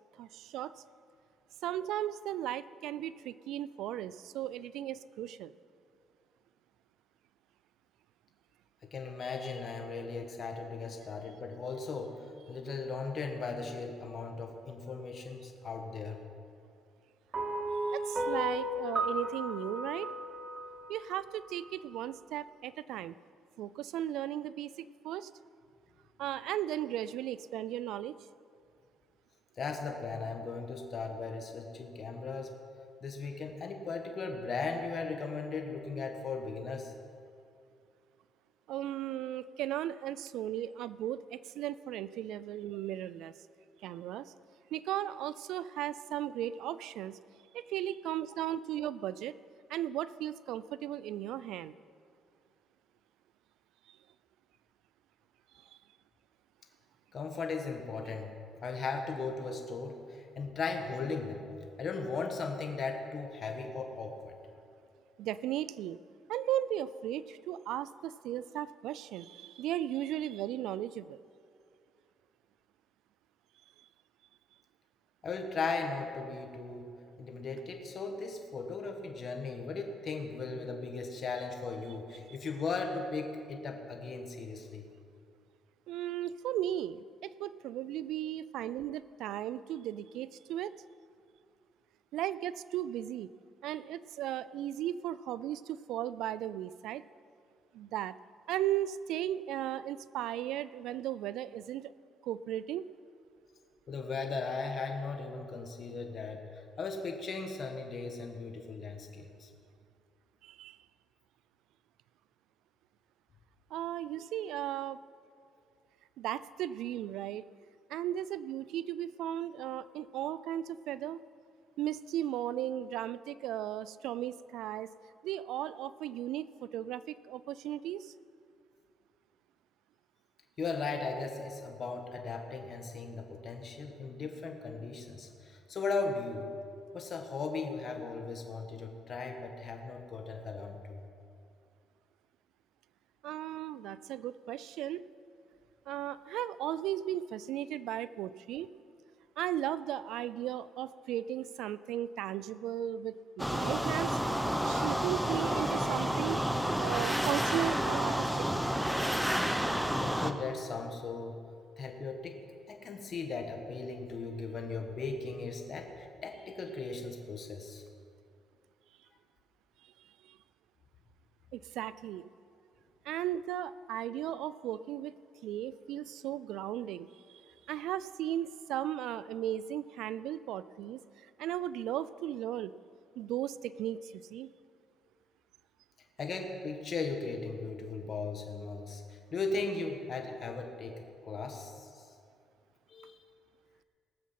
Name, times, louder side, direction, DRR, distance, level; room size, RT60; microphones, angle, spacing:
voice 1, 0.2-0.7 1.6-5.5 17.9-20.1 20.9-23.1 23.6-25.3 26.2-28.2 38.7-43.3 43.8-44.3 44.7-47.2 47.5-49.4 49.7-51.7 53.9-54.0 55.5-55.7 65.2-66.0 66.3-71.2 73.8-73.9 85.9-90.7 92.1-93.3 93.6-97.0 97.7-98.1 98.5-101.9 102.2-102.9 110.4-110.8 113.7-115.0 116.2-117.4 117.9-121.2 121.8-124.9 125.2-128.1 143.2-145.0 145.9-148.7 149.4-154.2 154.6-156.4 156.8-158.5 169.8-169.9 170.2-170.4 171.5-172.3 173.0-175.1 175.4-182.7 183.2-184.5, right 12 dB, 80° right, 17 dB, 0.3 m, -36 dB
voice 2, 8.8-16.2 29.6-32.5 33.0-36.9 57.1-58.3 58.6-61.4 61.8-64.3 75.2-84.9 103.9-109.5 130.6-136.5 136.9-141.0 160.0-161.4 161.8-162.4 162.7-167.8 186.2-192.2 192.9-193.2, left 4 dB, 50° left, 3 dB, 1.4 m, -37 dB
sound 1, 17.3-21.7, right 1 dB, 40° right, 1.8 m, -35 dB
sound 2, 153.4-160.3, equal, 5° right, 1.0 m, -30 dB
19.5 x 7.3 x 5.9 m, 2.4 s
supercardioid pair, 70°, 0 cm